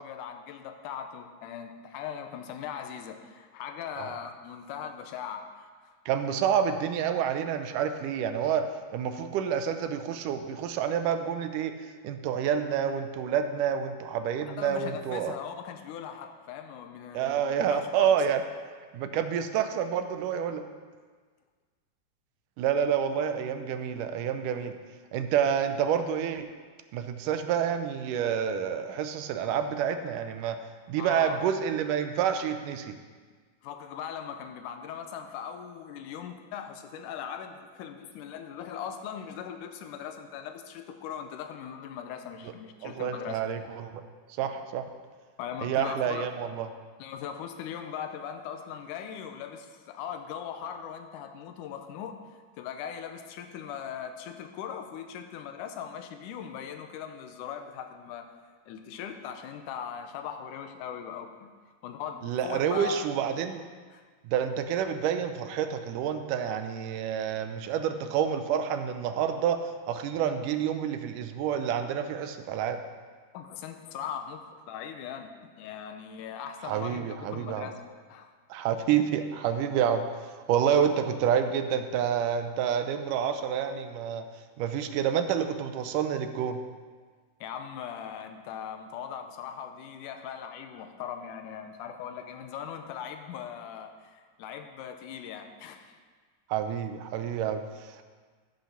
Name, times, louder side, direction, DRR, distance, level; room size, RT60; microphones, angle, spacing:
voice 1, 0.0-5.9 14.4-18.2 31.0-31.4 33.6-43.4 44.4-44.5 45.4-46.3 47.0-52.2 52.6-58.3 58.7-61.5 61.8-63.1 63.9-64.0 73.3-77.8 78.1-78.3 87.4-96.0, left 8 dB, 80° left, 6 dB, 2.2 m, -40 dB
voice 2, 6.1-11.7 12.0-15.3 17.1-18.4 18.9-20.6 22.6-24.8 25.1-26.5 26.9-30.6 30.9-33.0 42.8-44.0 44.4-44.9 45.6-46.7 62.2-63.6 64.2-72.8 76.6-77.7 78.5-80.1 80.5-84.3 84.6-86.6 96.5-98.0, right 8 dB, 80° right, 8 dB, 2.2 m, -28 dB
14.5 x 5.7 x 5.8 m, 1.5 s
omnidirectional pair, 3.8 m